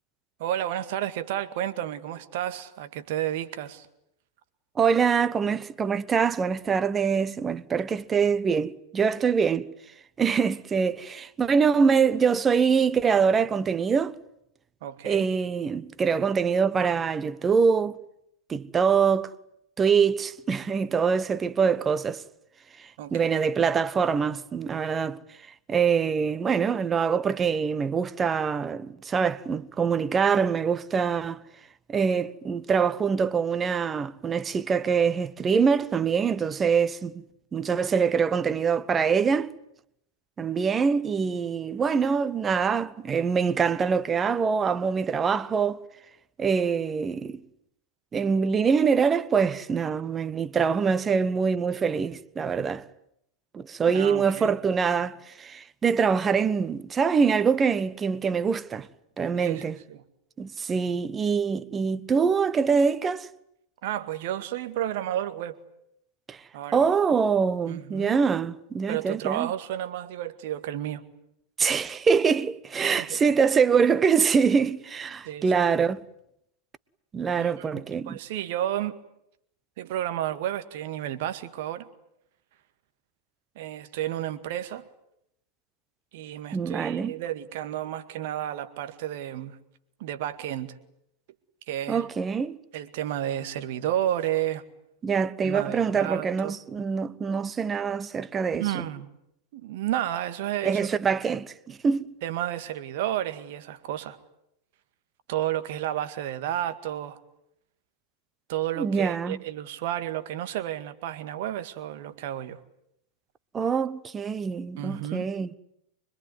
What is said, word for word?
Hola, buenas tardes, ¿qué tal? Cuéntame, ¿cómo estás? ¿A qué te dedicas? Hola, ¿cómo es- cómo estás? Buenas tardes. Bueno, espero que estés bien. Yo estoy bien. Este, bueno, me- yo soy creadora de contenido. Ok. Eh, creo contenido para YouTube, TikTok, Twitch y todo ese tipo de cosas. Ok, Bueno, de plataformas, la verdad. Eh, bueno, lo hago porque me gusta, ¿sabes? Comunicar, me gusta. Eh, trabajo junto con una, una chica que es streamer también, entonces muchas veces le creo contenido para ella también. Y bueno, nada, eh, me encanta lo que hago, amo mi trabajo. Eh, en líneas generales, pues nada, me- mi trabajo me hace muy, muy feliz, la verdad. Soy ah, muy ok. afortunada de trabajar en, ¿sabes? En algo que, que, que me gusta, Sí, sí, realmente. sí. Sí, ¿y, y tú a qué te dedicas? Ah, pues yo soy programador web ahora mismo. Oh, Ujú. ya, ya, Pero ya, tu ya. trabajo suena más divertido que el mío. Sí, sí, te aseguro que sí. Sí, sí, sí. Claro, claro, Mm, porque... Pues sí, yo soy programador web, estoy en nivel básico ahora. Eh, estoy en una empresa y me estoy Vale, dedicando más que nada a la parte de, de backend, que es ok. el tema de servidores, Ya te iba tema a de preguntar porque no, datos. no, no sé nada acerca de eso. Hmm, Nada, eso es, Es eso eso el es backend. tema de servidores y esas cosas. Todo lo que es la base de datos, todo lo que es el, Ya, el usuario, lo que no se ve en la página web, eso es lo que hago yo. ok, ok. Ujú.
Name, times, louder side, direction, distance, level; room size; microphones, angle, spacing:
voice 1, 0.4-3.9 14.8-15.2 23.0-23.3 53.9-54.5 59.4-60.0 63.8-65.6 66.5-66.9 67.7-68.2 68.9-71.0 72.8-73.2 75.2-75.6 77.3-79.0 79.8-81.9 83.6-84.9 86.1-89.6 90.0-90.8 91.7-92.1 92.7-94.6 95.4-96.6 98.6-99.1 99.5-100.9 102.2-104.2 105.3-107.2 108.5-112.6 114.8-115.3, right 12 dB, 50° right, 2.0 m, -31 dB
voice 2, 4.8-9.7 10.2-14.2 15.0-18.0 18.5-19.3 19.8-22.2 22.8-25.2 25.7-31.4 31.9-37.2 37.5-39.5 40.4-45.8 46.4-47.4 48.1-52.9 53.5-58.9 59.2-59.8 60.4-63.3 66.3-66.4 66.7-69.5 71.6-76.0 77.1-78.2 86.5-87.1 91.9-92.6 95.0-98.9 100.6-102.1 108.8-109.4 113.5-115.5, right 6 dB, 20° right, 1.1 m, -24 dB
25.5 x 23.0 x 9.6 m
figure-of-eight pair, 90°, 0 cm